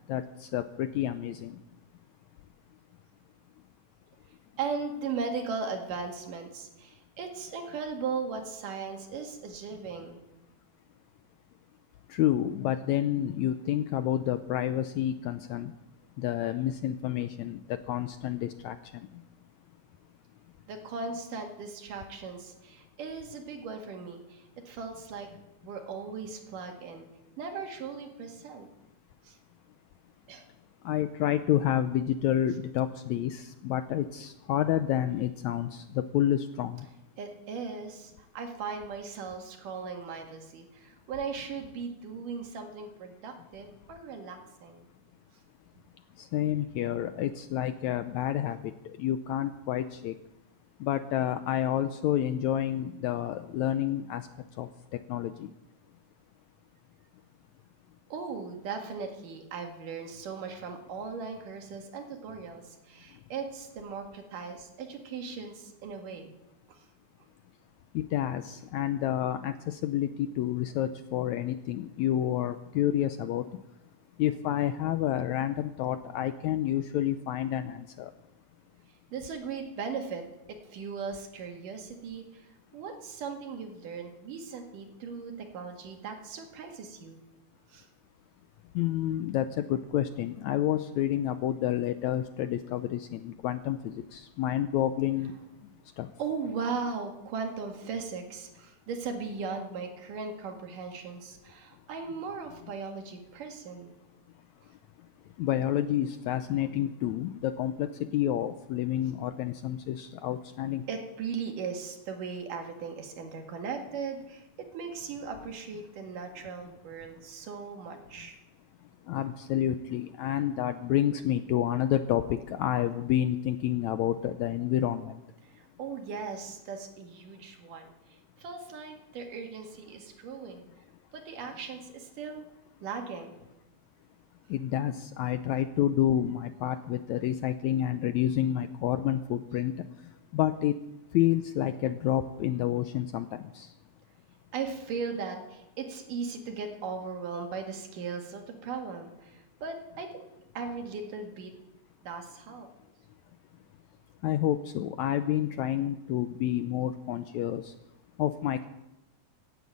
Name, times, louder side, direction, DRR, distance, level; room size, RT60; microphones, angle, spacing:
voice 1, 0.1-1.6 12.1-15.7 16.2-19.1 30.9-36.9 46.2-50.2 50.8-54.3 54.6-55.5 67.9-73.5 74.2-78.1 88.8-95.3 96.0-96.1 105.4-110.8 119.1-125.2 134.5-139.7 140.3-140.7 141.1-143.7 154.2-157.7 158.2-158.6, left 12 dB, 75° left, 10 dB, 1.8 m, -29 dB
voice 2, 4.6-10.2 20.7-25.3 25.6-27.1 27.4-28.7 29.2-29.4 30.3-30.5 37.2-44.8 46.8-46.9 58.1-66.3 66.7-66.9 79.1-87.2 87.7-87.9 96.2-103.9 110.9-118.4 125.4-130.7 131.1-132.4 132.8-133.4 144.5-150.3 150.6-151.5 152.0-152.7, right 5 dB, 80° right, 4 dB, 3.5 m, -38 dB
15.5 x 9.5 x 8.7 m, 0.94 s
omnidirectional pair, 3.7 m